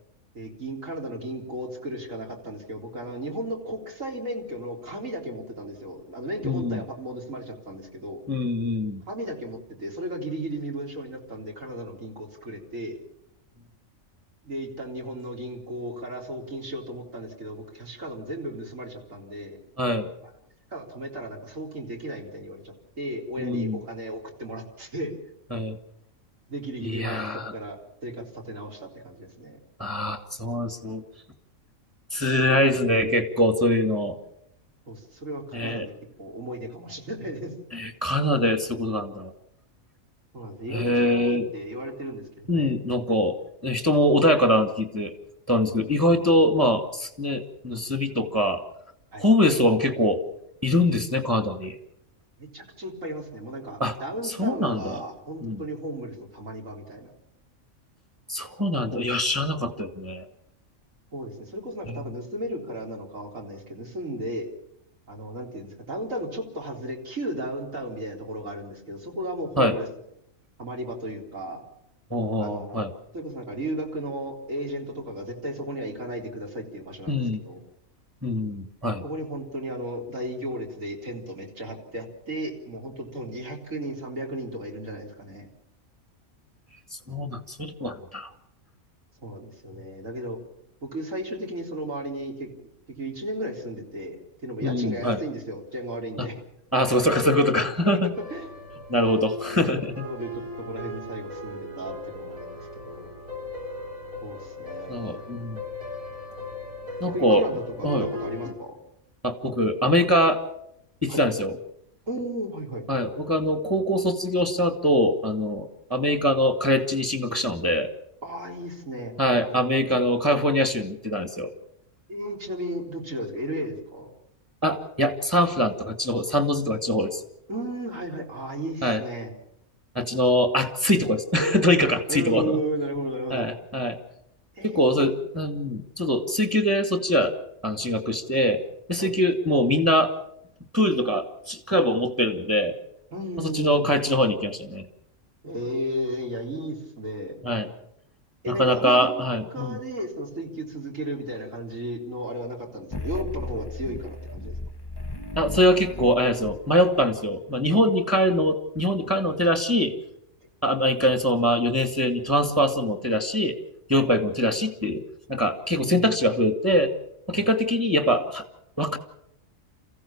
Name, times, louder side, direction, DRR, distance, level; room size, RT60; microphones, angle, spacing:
voice 1, 0.3-8.2 9.1-13.0 14.4-19.6 20.2-20.3 20.7-25.1 26.5-27.3 27.5-29.6 34.9-35.9 36.2-37.5 40.3-42.7 45.5-45.9 49.1-49.2 52.4-57.1 61.1-64.5 65.1-69.9 70.6-71.6 72.4-72.9 73.1-77.6 79.0-85.5 89.2-90.4 90.8-92.5 92.9-96.4 97.9-98.0 98.3-98.5 100.0-100.3 100.6-103.1 104.2-105.2 107.1-108.7 111.1-111.2 112.1-112.9 118.2-119.6 122.1-124.1 127.5-129.3 132.1-133.5 134.5-135.1 139.0-139.1 143.1-143.8 145.4-147.4 148.4-149.1 149.5-154.6 163.9-164.1 165.7-166.1 167.3-167.4, right 1 dB, 70° right, 1 dB, 4.2 m, -34 dB
voice 2, 6.4-6.8 8.3-9.0 19.8-20.1 23.4-23.8 25.5-25.8 26.8-27.5 29.8-31.0 32.1-34.2 35.5-35.9 37.7-39.3 40.7-41.5 42.5-43.3 43.6-45.1 45.5-48.6 49.2-50.2 50.6-51.8 53.8-53.9 54.2-55.0 55.4-55.6 58.3-60.2 61.9-62.0 69.6-69.7 72.1-72.9 77.1-77.4 78.2-79.0 86.9-88.3 94.6-95.2 96.2-96.3 96.7-98.1 98.9-100.0 104.9-105.6 107.0-107.4 107.8-108.1 109.2-110.4 111.0-111.6 112.9-117.9 119.2-121.5 124.6-127.2 128.8-129.0 129.9-132.6 133.3-134.0 134.6-137.3 137.6-138.6 138.9-140.1 140.7-142.7 143.4-144.9 147.4-147.7 148.5-149.8 155.4-159.9 160.6-163.6 163.9-165.0 165.3-166.9 167.3-168.4 168.8-169.0, left 1 dB, 15° right, 7 dB, 2.1 m, -23 dB
sound 1, 98.1-108.5, left 1 dB, 90° right, 4.9 m, -38 dB
sound 2, 152.9-157.0, left 2 dB, 20° left, 0.8 m, -35 dB
28.5 x 15.5 x 7.3 m, 0.78 s
omnidirectional pair, 1.4 m